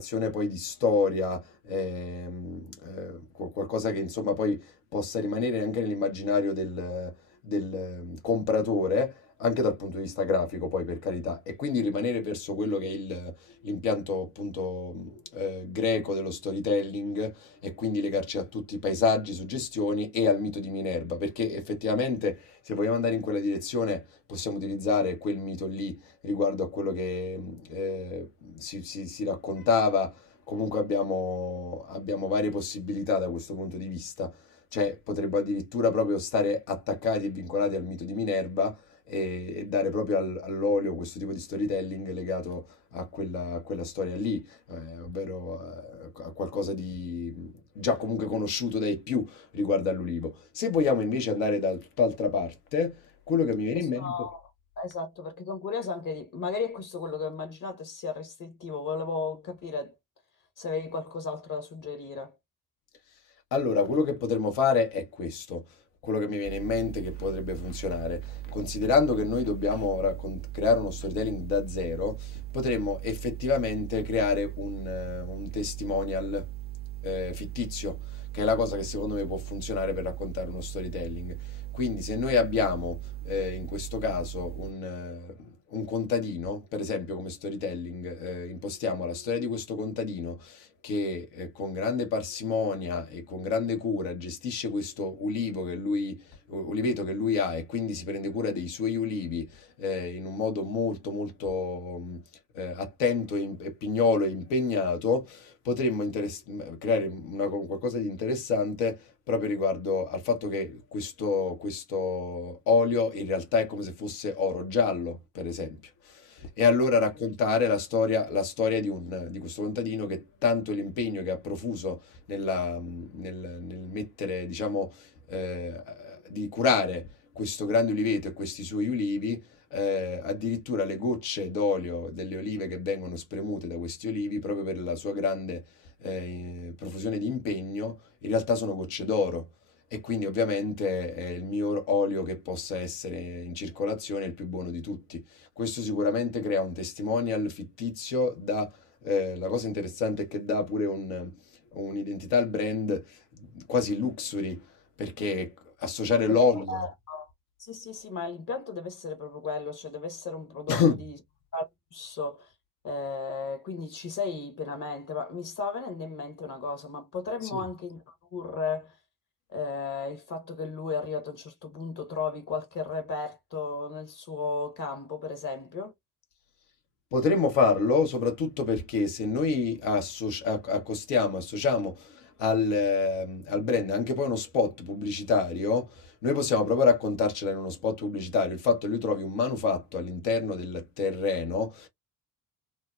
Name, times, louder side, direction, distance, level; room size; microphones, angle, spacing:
voice 1, 0.0-7.2 7.4-30.2 30.5-34.4 34.7-38.8 39.1-54.1 63.5-65.7 66.0-76.5 77.0-96.2 96.5-102.2 102.5-115.8 116.1-127.1 127.3-129.4 129.7-135.6 136.0-139.5 139.9-151.4 151.7-154.6 155.0-155.5 155.8-156.7 160.7-161.0 167.4-167.6 177.1-191.9, left 4 dB, 70° left, 0.9 m, -29 dB
voice 2, 53.7-54.4 54.8-59.9 60.6-62.3 156.3-157.3 157.6-161.2 161.5-162.5 162.8-168.9 169.5-175.9, left 4 dB, 45° left, 1.0 m, -34 dB
sound 1, 66.4-84.7, right 15 dB, 20° right, 0.6 m, -38 dB
2.8 x 2.0 x 2.2 m
hypercardioid pair, 45°, 45 cm